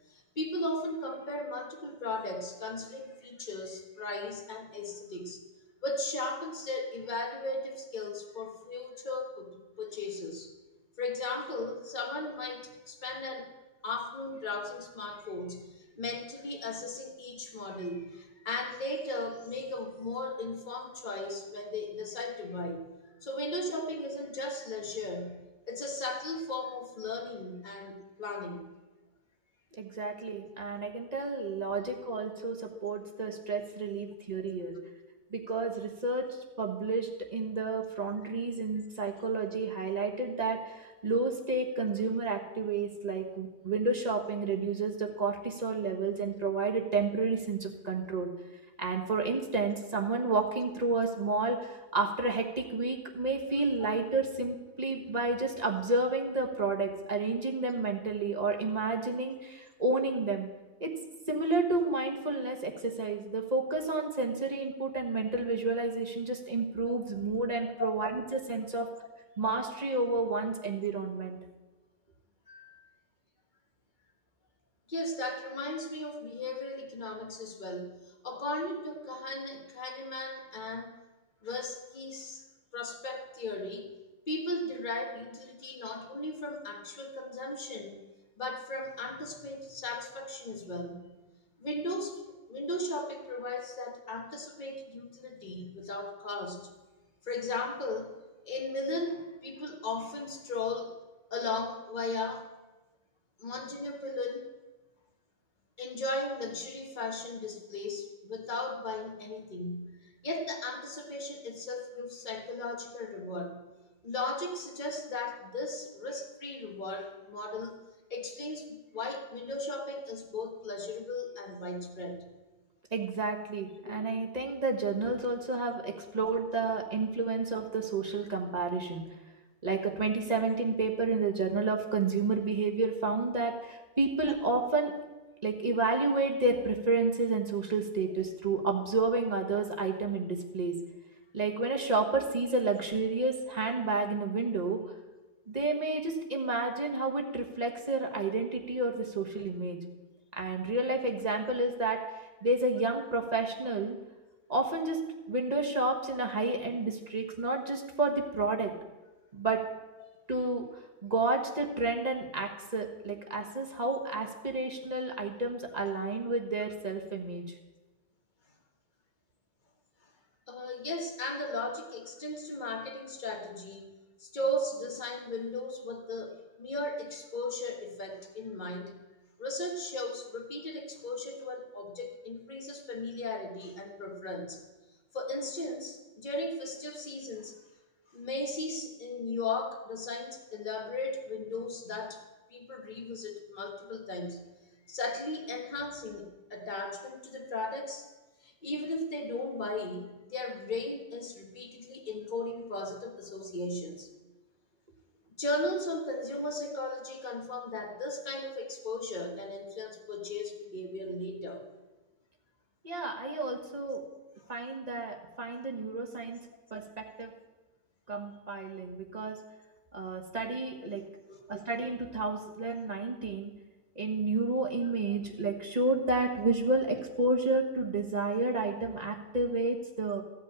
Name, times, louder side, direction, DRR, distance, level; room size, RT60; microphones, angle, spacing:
voice 1, 0.1-5.4 5.8-10.5 11.0-13.5 13.8-22.9 23.2-28.7 31.8-31.9 33.3-33.5 34.0-34.1 34.6-34.7 67.8-68.1 69.3-69.4 72.5-72.8 74.9-80.9 81.4-82.4 82.7-83.9 84.3-88.0 88.4-91.0 91.6-92.2 92.5-96.7 97.2-98.1 98.4-100.9 101.3-102.5 103.4-104.5 105.8-113.6 114.0-117.8 118.1-122.3 126.0-126.1 160.0-160.1 170.5-173.9 174.2-179.0 179.4-184.6 185.1-187.6 188.1-192.2 192.5-194.5 194.9-198.1 198.4-204.1 205.4-211.7 220.8-220.9 221.3-221.4 225.1-225.2, left 2 dB, 35° left, 3 dB, 1.4 m, -37 dB
voice 2, 29.8-34.7 35.3-48.3 48.8-60.5 60.8-60.9 61.3-68.9 69.4-71.4 122.9-129.0 129.6-134.9 135.4-140.8 141.3-144.8 145.5-149.8 150.3-152.0 152.4-154.0 154.5-155.0 155.3-158.7 159.3-159.6 160.3-160.6 161.0-167.4 212.8-214.0 214.5-216.5 216.7-217.3 218.1-219.4 219.9-221.0 221.5-223.5 223.9-230.2, right 3 dB, 30° right, 2 dB, 1.4 m, -31 dB
15.5 x 5.4 x 8.5 m, 1.1 s
omnidirectional pair, 1.6 m